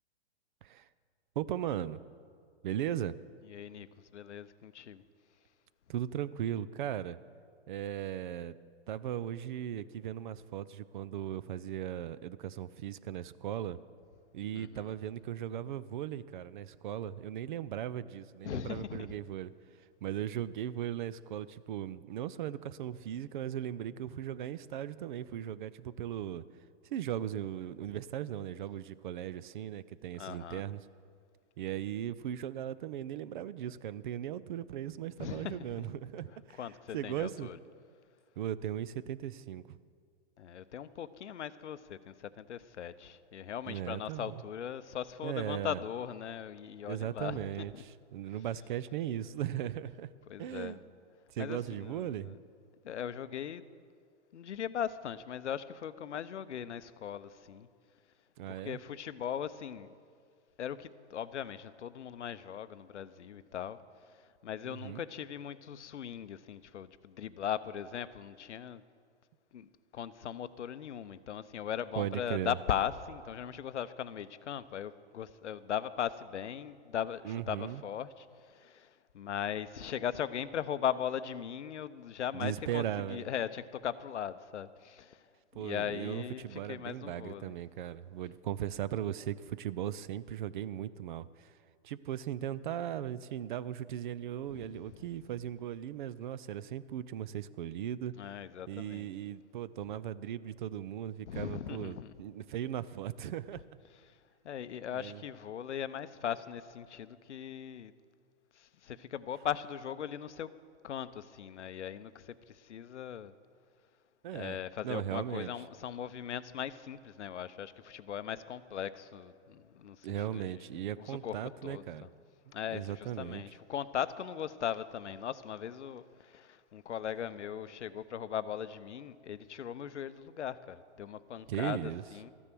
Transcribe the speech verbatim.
Opa, mano. Beleza? E aí, Nicolas, beleza contigo? Tudo tranquilo. Cara, é... tava hoje aqui vendo umas fotos de quando eu fazia educação física na escola e tava Uhum. vendo que eu jogava vôlei, cara, na escola. Eu nem lembrava disso, nem lembrava que eu joguei vôlei. Mas eu joguei vôlei na escola, tipo, não só na educação física, mas eu lembrei que eu fui jogar em estádio também. Fui jogar, tipo, pelo... Esses jogos uh, universitários não, né? Jogos de colégio, assim, né? Que tem esses Aham. internos. E aí fui jogar lá também, nem lembrava disso, cara. Não tenho nem altura pra isso, mas tava lá jogando. Quanto que você Você tem de gosta? altura? Pô, eu tenho um e setenta e cinco. É, eu tenho um pouquinho mais que você, tenho setenta e sete. E sete. E realmente, pra É, tá. nossa altura, só se for É, levantador, né? E, e olhe lá. exatamente. No basquete nem isso. Pois é. Você Mas gosta de assim, vôlei? é, eu joguei, não diria bastante, mas eu acho que foi o que eu mais joguei na escola, assim. Ah, Porque é? futebol, assim, era o que, obviamente, né, todo mundo mais joga no Brasil e tal. Mas eu nunca Uhum. tive muito swing, assim, tipo, tipo, driblar, por exemplo, não tinha condição motora nenhuma. Então, assim, eu era bom Pode pra dar crer. passe, então geralmente eu gostava de ficar no meio de campo, aí eu, gost- eu dava passe bem, dava, chutava Uhum. forte, mas se chegasse alguém pra roubar a bola de mim, eu jamais que conseguia. Desesperava. É, eu tinha que tocar pro lado, sabe? Pô, E eu no aí futebol era fiquei mais bem no bagre vôlei. também, cara. Vou confessar pra você que futebol eu sempre joguei muito mal. Tipo assim, tentava, assim, dava um chutezinho ali ou ali, ou aqui, fazia um gol ali, mas nossa, era sempre o último a ser escolhido. É, exatamente. E, e, pô, tomava drible de todo mundo, ficava, pô, feio na foto. É, e eu acho que vôlei é mais fácil nesse sentido que você fica boa parte do jogo ali no seu canto, assim, né? E aí no que você precisa É, é, fazer não, alguma coisa é realmente. um- são movimentos mais simples, né? Eu acho. Eu acho que o futebol é mais complexo no sentido Realmente. de E é usa o corpo contato, né, todo, tá? cara? É, isso justamente. Exatamente. O contato que eu não gostava também. Nossa, uma vez o- um colega meu chegou pra roubar a bola de mim, ele tirou meu joelho do lugar, cara. Deu uma Que pancada isso? assim.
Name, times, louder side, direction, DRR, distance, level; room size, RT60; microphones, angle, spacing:
voice 1, 1.4-2.0 2.6-3.1 5.9-7.2 7.7-8.5 8.9-13.8 14.3-19.5 20.0-26.4 26.8-30.8 31.6-36.6 36.9-37.5 38.4-39.8 43.7-44.3 45.2-45.8 46.8-50.1 50.4-50.8 51.3-52.4 58.4-58.8 64.6-65.0 72.0-72.6 77.2-77.8 82.3-83.3 85.5-91.5 91.8-98.1 98.7-103.6 104.9-105.2 114.2-114.6 114.8-115.5 120.0-122.1 122.7-123.4 131.5-132.0, right 11 dB, 45° right, 18 dB, 0.5 m, -38 dB
voice 2, 3.5-3.9 4.1-5.0 14.5-14.9 18.4-19.2 30.2-30.6 35.2-35.9 36.6-37.6 40.4-47.4 47.7-47.8 50.3-50.8 51.4-52.4 52.8-53.6 54.3-57.7 58.5-59.9 60.6-63.8 64.1-68.8 69.5-85.3 85.5-87.5 94.5-95.1 98.2-99.1 101.3-102.1 104.1-104.2 104.4-107.9 108.6-110.5 110.8-113.3 114.3-120.1 120.3-120.7 121.0-121.4 121.6-122.1 122.5-132.3, left 9 dB, 90° left, 14 dB, 0.7 m, -39 dB
14.0 x 9.9 x 6.0 m, 2.1 s
hypercardioid pair, 140°, 34 cm